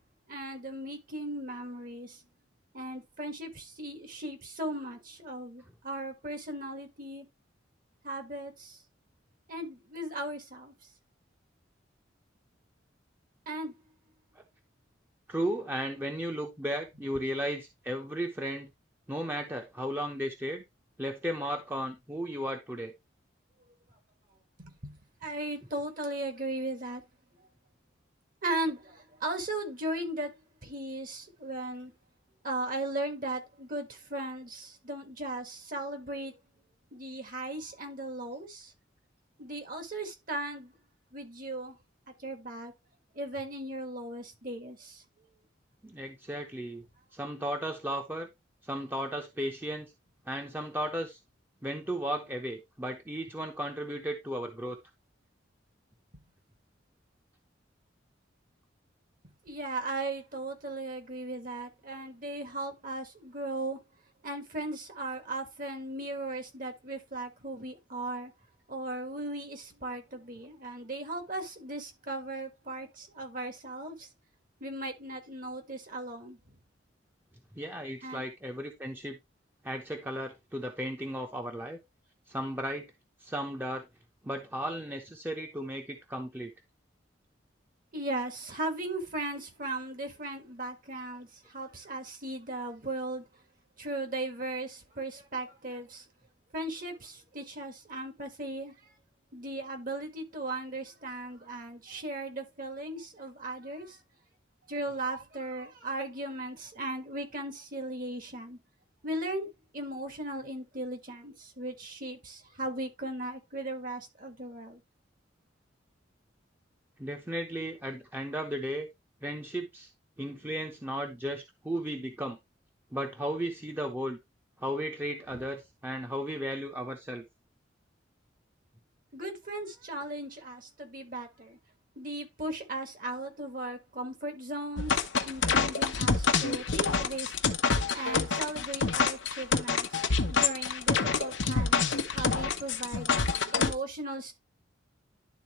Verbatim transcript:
and uh, making memories. And friendship see- shapes so much of our personality, habits, and with ourselves. And True, and when you look back, you realize every friend, no matter how long they stayed, left a mark on who you are today. I totally agree with that. And also during that piece when uh, I learned that good friends don't just celebrate the highs and the lows, they also stand with you at your back even in your lowest days. Exactly. Some taught us laughter, some taught us patience, and some taught us when to walk away, but each one contributed to our growth. Yeah, I totally agree with that. And they help us grow. And friends are often mirrors that reflect who we are or who we aspire to be. And they help us discover parts of ourselves we might not notice alone. Yeah, it's And like every friendship adds a color to the painting of our life, some bright, some dark, but all necessary to make it complete. yes, having friends from different backgrounds helps us see the world through diverse perspectives. Friendships teach us empathy, the ability to understand and share the feelings of others through laughter, arguments, and reconciliation. We learn emotional intelligence, which shapes how we connect with the rest of the world. Definitely, at the end of the day, friendships influence not just who we become, but how we see the world, how we treat others, and how we value ourselves. Good friends challenge us to be better. They push us out of our comfort zones, encouraging us to take risks and celebrate our achievements during difficult times. Uh, they provide emotional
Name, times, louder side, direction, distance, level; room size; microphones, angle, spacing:
voice 1, 0.3-2.2 2.7-7.3 8.0-8.8 9.5-10.7 13.5-13.8 24.6-27.0 28.4-30.3 30.6-31.9 32.4-36.3 36.9-38.7 39.4-40.7 41.1-41.8 42.2-42.7 43.1-45.0 59.4-63.8 64.2-68.3 68.7-74.1 74.6-76.4 78.0-78.2 87.9-93.2 93.8-96.0 96.5-98.9 99.3-104.0 104.7-108.6 109.0-109.5 109.7-114.8 125.3-125.4 129.1-131.6 131.9-137.3 137.9-140.0 140.3-144.3, right 2 dB, 45° right, 1.7 m, -37 dB
voice 2, 15.3-18.7 19.1-20.6 21.0-22.9 45.8-46.8 47.1-48.3 48.6-49.9 50.3-51.2 51.6-54.8 77.5-79.2 79.6-81.8 82.3-82.8 83.2-83.9 84.2-86.5 117.0-118.9 119.2-119.9 120.2-122.4 122.9-124.2 124.6-127.2, equal, 10° right, 0.9 m, -35 dB
sound 1, 134.8-143.7, left 5 dB, 70° left, 0.9 m, -27 dB
11.5 x 3.9 x 3.1 m
head